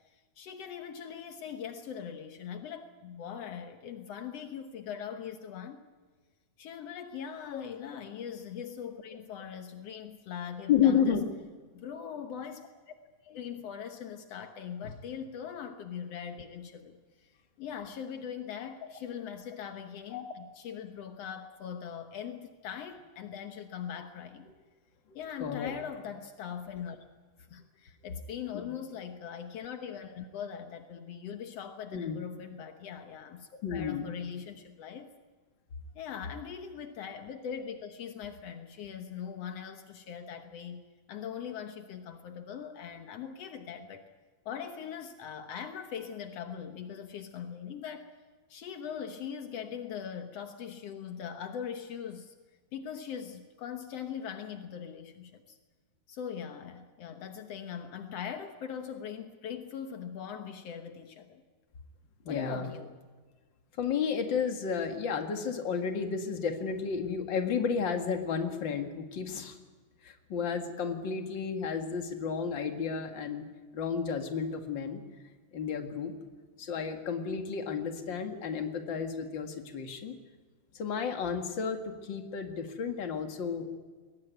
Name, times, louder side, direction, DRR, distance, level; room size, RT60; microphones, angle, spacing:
voice 1, 0.1-5.9 6.6-11.2 11.7-12.9 13.2-17.3 17.6-24.5 25.1-27.0 27.4-35.1 35.9-40.8 41.1-44.1 44.4-48.1 48.5-52.3 52.7-55.6 56.1-61.4 62.3-63.0, left 8 dB, 85° left, 6 dB, 1.4 m, -41 dB
voice 2, 10.7-11.3 25.4-25.7 28.5-28.6 31.9-32.2 33.6-34.1 62.3-62.7 63.8-69.6 70.0-73.4 73.7-75.0 75.5-76.1 76.6-80.2 80.7-83.7, left 6 dB, 40° left, 5 dB, 1.7 m, -32 dB
22.0 x 19.0 x 9.4 m, 1.4 s
omnidirectional pair, 4.6 m